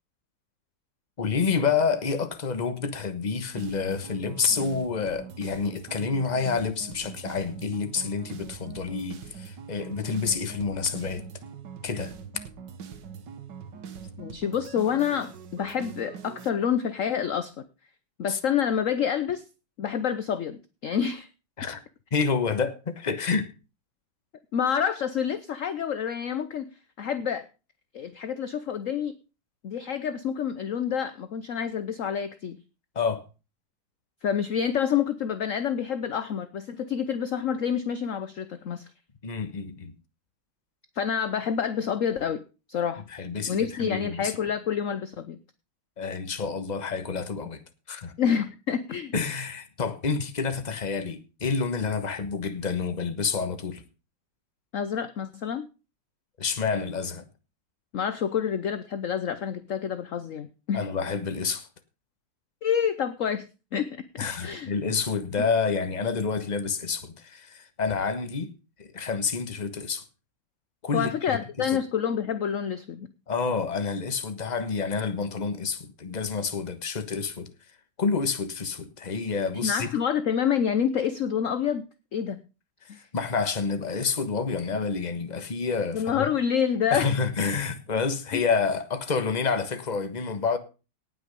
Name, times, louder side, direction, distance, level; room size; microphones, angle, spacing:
voice 1, 1.2-11.2 11.8-12.1 18.3-18.4 21.6-21.8 22.1-23.5 32.9-33.2 39.2-39.9 43.1-44.3 46.0-47.6 47.9-48.1 49.1-53.8 56.4-57.2 60.7-61.7 64.2-68.5 68.8-70.0 70.8-71.8 73.3-77.5 78.0-79.9 83.1-86.3 86.9-90.6, left 5 dB, 25° left, 1.2 m, -28 dB
sound 1, 3.6-16.5, right 7 dB, 65° right, 1.8 m, -42 dB
voice 2, 14.2-17.6 18.2-19.4 19.8-21.3 24.5-26.7 27.0-27.5 27.9-29.1 29.6-32.6 34.2-38.9 40.9-42.4 42.7-43.0 43.5-45.4 48.2-49.1 54.7-55.7 57.9-60.8 62.6-64.0 64.4-64.7 70.9-73.1 79.6-82.4 82.9-83.1 85.9-87.1 88.3-88.4, left 8 dB, 55° left, 1.0 m, -28 dB
18.0 x 6.3 x 5.2 m
omnidirectional pair, 2.0 m